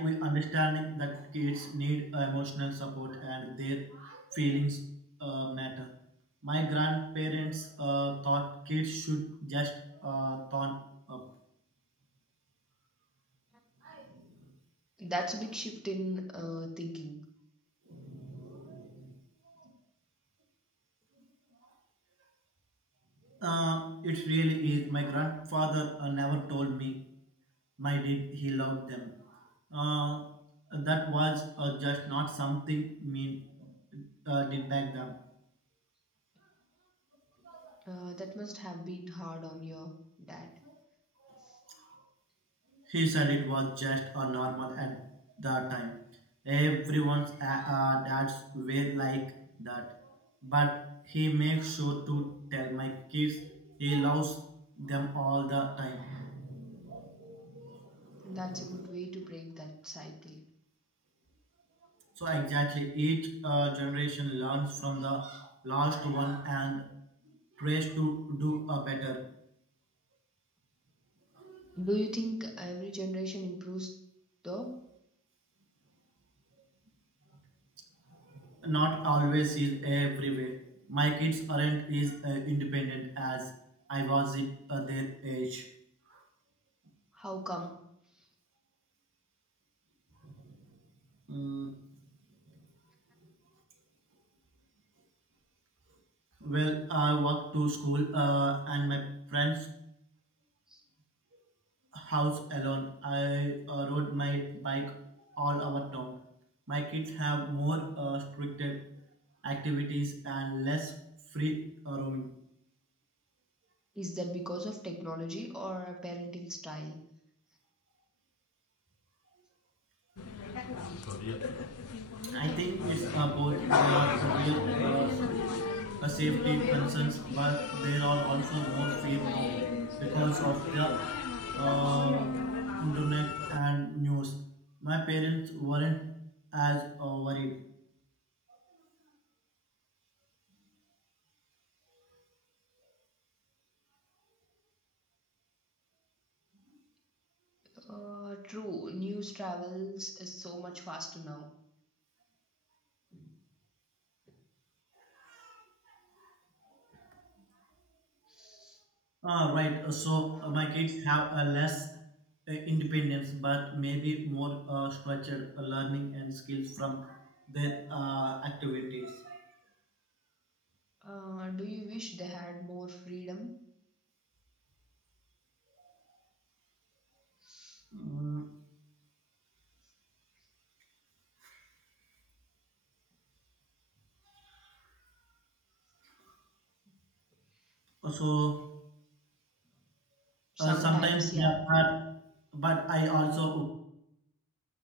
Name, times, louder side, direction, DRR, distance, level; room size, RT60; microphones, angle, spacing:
voice 1, 0.0-4.8 5.2-5.9 6.4-10.8 11.1-11.2 13.8-14.2 17.9-19.1 19.5-19.6 23.3-27.0 27.8-29.4 29.7-30.3 30.7-35.1 37.4-37.7 40.6-40.8 41.3-41.4 42.8-45.0 45.4-45.9 46.4-49.3 49.6-50.1 50.4-50.8 51.1-54.4 54.8-58.9 62.2-66.9 67.6-69.2 71.4-71.6 78.3-80.6 80.9-83.5 83.9-85.7 86.1-86.2 90.2-90.6 91.3-91.7 96.4-99.7 101.9-104.9 105.3-106.2 106.7-108.8 109.4-110.9 111.3-112.3 122.2-125.2 126.0-129.5 130.0-131.0 131.5-132.3 132.8-134.3 134.8-136.1 136.5-137.6 155.2-155.6 159.2-161.9 162.5-167.2 167.5-169.4 177.9-178.5 188.0-188.6 190.6-191.9 192.5-193.6, right 2 dB, 60° right, 3 dB, 2.2 m, -32 dB
voice 2, 15.0-17.2 37.8-39.9 40.2-40.5 58.2-60.4 71.7-73.9 74.4-74.8 87.1-87.8 100.7-100.8 114.0-117.0 147.7-151.5 153.1-153.2 158.3-158.8 160.4-160.5 171.0-173.5 177.4-177.8 190.6-191.5, equal, 5° right, 0 dB, 2.3 m, -39 dB
sound 1, 120.2-133.6, left 5 dB, 90° left, 0.6 m, -34 dB
sound 2, 123.7-133.1, left 2 dB, 60° left, 1.2 m, -41 dB
15.0 x 9.4 x 3.2 m, 0.75 s
head